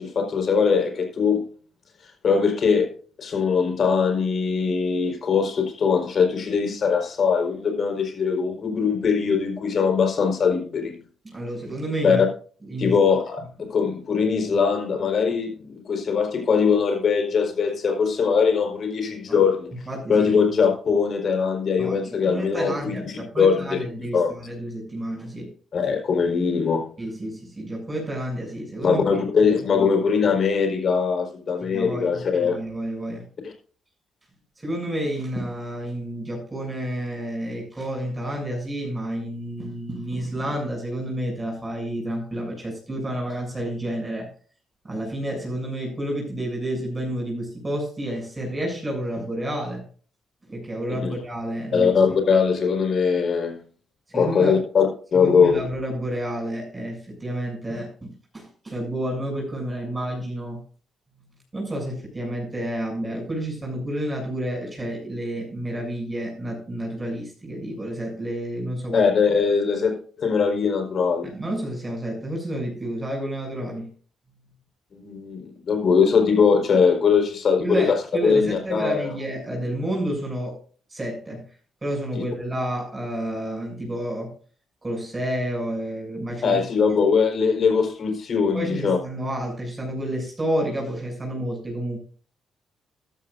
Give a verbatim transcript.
Il fatto lo sai qual è? È che tu proprio perché sono lontani, il costo e tutto quanto, cioè tu ci devi stare assai, quindi dobbiamo decidere comunque per un periodo in cui siamo abbastanza liberi. Allora, secondo me in, Beh, in tipo Islanda, con- pure in Islanda, magari queste parti qua tipo Norvegia, Svezia, forse magari no, pure dieci ma giorni, infatti però tipo sì, Giappone, Thailandia, io ma penso che Giappone e almeno Thailandia, quindici Giappone e giorni Thailandia devi devi fare, stare due settimane, sì. eh, come minimo. Sì, sì, sì, sì, Giappone e Thailandia, sì, Ma secondo come me pure, ma come pure in America, Sud sì, ha voglia, America, voglia, cioè... voglia, voglia, voglia. Secondo me in, eh, in Giappone e co- in Thailandia sì, ma in Islanda secondo me te la fai tranquillamente, cioè se tu vuoi fare una vacanza del genere, alla fine secondo me quello che ti devi vedere se vai in uno di questi posti è se riesci l'aurora boreale, perché l'aurora Mhm. boreale non è... Allora, Boreale, secondo me Secondo qualcosa di me, fatto secondo me proprio. l'aurora boreale è effettivamente, cioè boh, almeno per come me la immagino, non so se effettivamente abbia, quello ci stanno pure le nature, cioè le meraviglie nat- naturalistiche, tipo, le, set- le- non so Eh, quante, le, le sette meraviglie naturali. eh, ma non so se siamo sette, forse sono di più, sai, quelle naturali. Mm, Dopo, io so tipo, cioè, quello ci sta tipo le Quelle, cascate quelle- le del sette Niagara. meraviglie eh, del mondo sono sette, però sono Sì. quelle là, eh, tipo Colosseo, e Machu Eh sì, Picchu. vabbè, que- le, le costruzioni, Poi ce ne diciamo. stanno altre, ci stanno quelle storiche, poi ce ne stanno molte comunque.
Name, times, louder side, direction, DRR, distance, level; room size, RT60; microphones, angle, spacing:
voice 1, 0.0-1.4 2.2-2.9 3.2-11.0 12.0-12.2 12.8-19.7 20.1-23.0 23.4-23.8 24.1-24.4 25.7-26.8 28.8-32.6 51.0-51.1 51.7-53.6 54.1-55.6 68.9-71.3 74.9-78.0 78.2-79.0 82.2-82.3 86.4-89.0, left 5 dB, 50° left, 6 dB, 4.5 m, -21 dB
voice 2, 11.2-12.2 12.7-13.0 19.3-19.4 19.9-20.3 21.8-25.5 27.0-29.0 29.4-29.9 31.6-33.2 34.6-44.3 44.8-49.8 50.5-51.9 54.1-54.6 55.1-60.6 61.5-69.1 71.2-73.9 77.6-80.6 80.9-81.5 81.8-84.3 84.8-86.6 88.5-92.0, right 1 dB, 20° right, 0 dB, 7.4 m, -30 dB
14.0 x 12.5 x 2.6 m, 0.41 s
cardioid pair, 90°, 0 cm